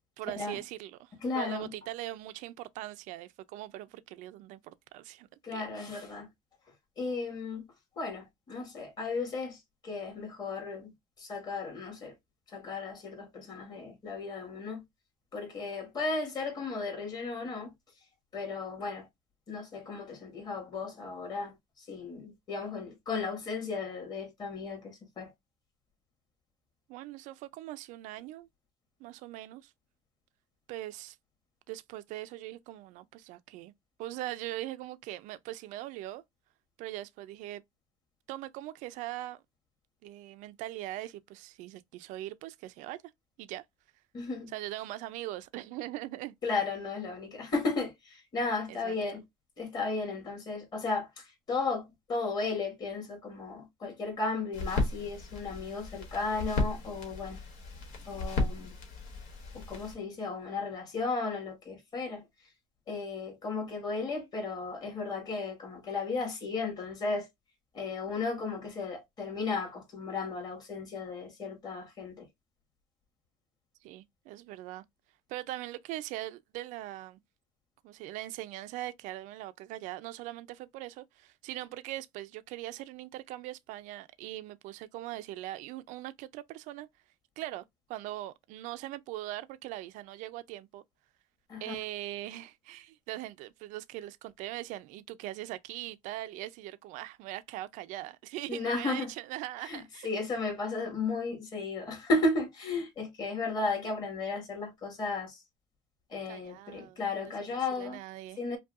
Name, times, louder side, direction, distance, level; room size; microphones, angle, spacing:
voice 1, 0.2-5.6 26.9-28.5 29.0-29.7 30.7-31.2 31.7-33.7 34.0-36.2 36.8-37.6 38.3-39.4 40.0-43.0 43.4-43.6 44.5-46.3 48.7-49.0 73.8-74.8 75.3-77.2 77.8-86.9 87.4-87.6 87.9-90.8 91.6-100.1 106.3-108.4, right 15 dB, 90° right, 0.4 m, -41 dB
voice 2, 1.2-1.7 5.4-6.3 7.0-7.6 7.9-10.9 11.2-12.1 12.5-14.8 15.3-17.7 18.3-19.1 19.5-25.3 44.1-44.5 46.4-49.2 49.6-57.4 58.1-58.7 59.5-62.3 62.9-67.3 67.7-72.3 91.5-91.7 98.5-99.1 99.6-105.4 106.1-108.0 108.4-108.6, left 3 dB, 30° left, 1.6 m, -34 dB
sound 1, 54.5-59.9, left 2 dB, 90° left, 1.4 m, -35 dB
5.3 x 2.3 x 2.4 m
cardioid pair, 155°, 13 cm